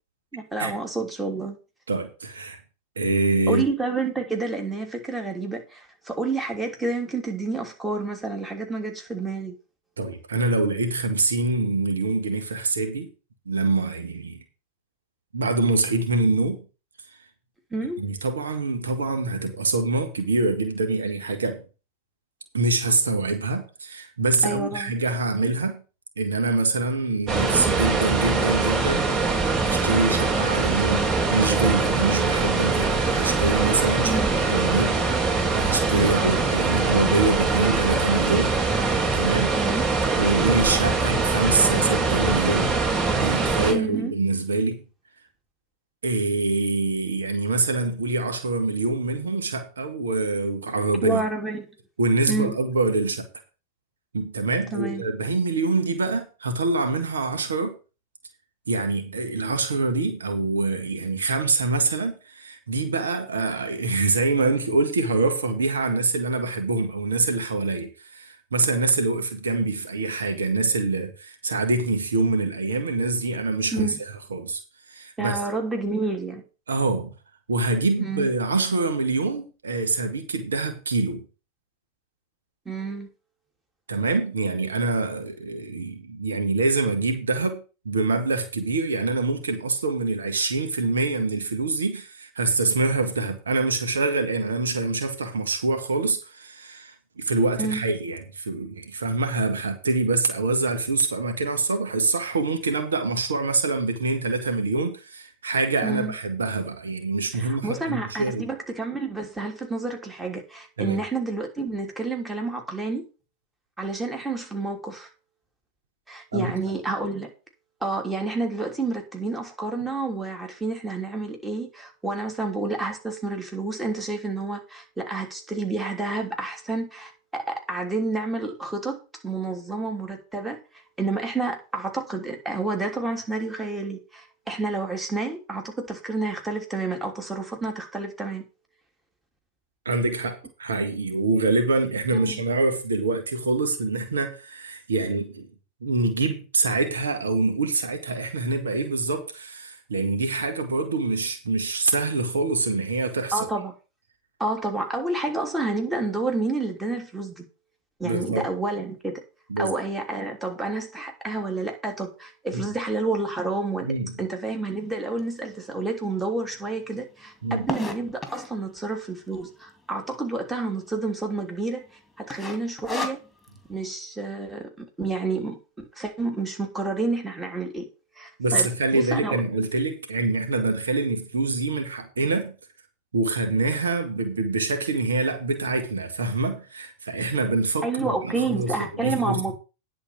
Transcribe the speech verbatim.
لأ ما أقصدش والله. طيب. قُل آآ لي طيب أنت كده لإن هي فكرة غريبة، فقُل لي حاجات كده يمكن تدّيني أفكار مثلًا لحاجات ما جاتش في دماغي. طيب أنا لو لقيت خمسين مليون جنيه في حسابي لمّا يعني بعد ما صحيت من النوم، إمم. يعني طبعًا، طبعًا هتبقى صدمة كبيرة جدًا، يعني حاجة مش هاستوعبها، بس أيوه أول طبعًا. حاجة هاعملها إن أنا مثلًا نفسي جدًا، جدًا، جدًا أشتري شقة، هاشتري طبعًا شقة كبيرة، هاشتري مثلًا إمم. شقة إيجار، هاشتري عربية أجيبها إيجار، تمام؟ إمم. تقريبًا الشقة بخمسة، ستة مليون يعني كفاية أوي اهم. بالنسبة لي. آآ يعني مثلًا قولي عشرة مليون منهم شقة و وعربية، وعربية. والنسبة إمم. الأكبر للشقة. تمام، تمام. والأربعين مليون دي بقى هاطلّع منها عشرة، يعني آآ العشرة دي أو يعني خمسة مثلًا، دي بقى آآ زي ما أنتِ قُلتِ هارفّه بيها على الناس اللي أنا باحبهم أو الناس اللي حواليّا، مثلًا الناس اللي وقفت جنبي في أي حاجة، الناس اللي ساعدتني في يوم من الأيام، الناس دي أنا مش إمم. هانساها خالص. ده بس رَد جميل يعني. آه، وهاجيب إمم. عشرة مليون آآ سبيكة دهب كيلو. إمم. تمام، يعني أنا آآ يعني لازم أجيب دهب بمبلغ كبير، يعني أنا ممكن أصلًا من العشرين في المية من الفلوس دي هاستثمرها في دهب، أنا مش هاشغّل يعني أنا مش ه مش هافتح مشروع خالص في الوقت إمم. الحالي يعني في يعني فاهمة، ه هابتدي بس أوزّع الفلوس في أماكنها الصح الصح، وممكن أبدأ مشروع مثلًا باتنين، تلاتة مليون حاجة أنا إمم. باحبها بقى، يعني مش مهم بُص حتى أنا المشروع ي هاسيبك تكمّل، بس هالفت نظرك لحاجة، إن تمام. إحنا دلوقتي بنتكلّم كلام عقلاني علشان إحنا مش في الموقف. يعني هاقول لك، آه، يعني إحنا دلوقتي مرتّبين أفكارنا وعارفين إحنا هنعمل إيه، وأنا مثلًا باقول لأ هاستثمر الفلوس، أنت شايف إن هو لأ هتشتري بيها دهب أحسن، أ قاعدين نعمل خطط منظمة مرتبة، إنما إحنا أعتقد هو ده طبعًا سيناريو خيالي، إحنا لو عِشناه أعتقد تفكيرنا هيختلف تمامًا أو تصرفاتنا هتختلف تمامًا. عندِك حق حقيقي، وغالبًا إحنا مش إمم. هنعرف دلوقتي خالص إن إحنا يعني نجيب ساعتها أو نقول ساعتها إحنا هنبقى إيه بالضبط، لإن دي حاجة برضه مش مش سهل خالص إن هي آه تحصل. طبعًا. آه طبعًا، أول حاجة أصلًا هنبدأ ندوّر مين اللي ادّانا الفلوس دي، يعني ده بالضبط، أولًا كده، أو بالضبط. هي آآ طَب أنا أستحقها والّا لأ، طَب الفلوس دي إمم، حلال والّا حرام والّا إمم، أنت فاهم، هنبدأ الأول نسأل تساؤلات وندوّر شوية كده إمم. قبل ما نبدأ أصلًا نتصرّف في الفلوس، أعتقد وقتها هنتصدم صدمة كبيرة هتخلّينا شوية مش م يعني م فاهم، مش مقررين إحنا هنعمل إيه. بس طيب خلّي بُص أنا بالِك أنا هاقول قُلت لِك إن إحنا بنخلّي الفلوس دي من حقنا وخدناها ب ب بشكل إن هي لأ بتاعتنا فاهمة؟ فإحنا بنفكّر أيوه بقى أوكي، بس خلاص هاتكلم عن الbusiness.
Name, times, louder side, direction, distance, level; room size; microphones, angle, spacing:
voice 1, 0.3-1.6 3.5-9.6 17.7-18.1 24.4-24.9 34.0-34.4 39.6-39.8 43.7-44.1 51.0-51.7 52.3-52.5 54.7-55.0 73.7-74.0 75.2-76.4 78.0-78.3 82.6-83.1 97.6-97.8 105.8-106.1 107.3-113.0 113.8-115.1 116.1-117.3 117.8-130.6 131.0-138.4 142.1-142.4 153.3-153.7 154.4-157.4 158.0-159.2 159.6-163.9 164.2-171.8 172.2-173.2 173.7-175.6 176.0-177.9 178.2-179.4 187.8-189.5, right 3 dB, 10° right, 3.2 m, -29 dB
voice 2, 1.9-2.6 3.0-3.6 10.0-13.1 13.5-14.4 15.3-16.7 17.1-17.2 18.0-21.6 22.5-25.8 26.2-29.3 29.6-35.0 35.5-38.6 39.1-39.6 40.2-42.8 43.1-44.8 46.0-51.2 52.0-53.3 54.1-57.8 58.7-73.9 74.3-74.6 74.9-75.4 76.7-77.1 77.5-81.2 83.9-108.5 110.8-111.0 116.3-116.5 139.9-145.5 145.8-153.5 158.0-158.5 159.5-159.7 162.5-162.7 163.8-164.1 167.4-167.7 178.4-182.5 183.1-189.4, right 3 dB, 85° right, 1.7 m, -25 dB
sound 1, 27.3-43.7, right 3 dB, 35° right, 4.5 m, -23 dB
sound 2, 165.2-165.3 165.9-166.0 166.1-166.2 166.5-168.6 169.3-169.7 170.0-170.1 170.3-170.4 171.0-171.3 171.6-171.9 172.3-173.6, left 2 dB, 10° left, 2.6 m, -33 dB
10.0 x 4.5 x 7.6 m
hypercardioid pair, 100°, 0 cm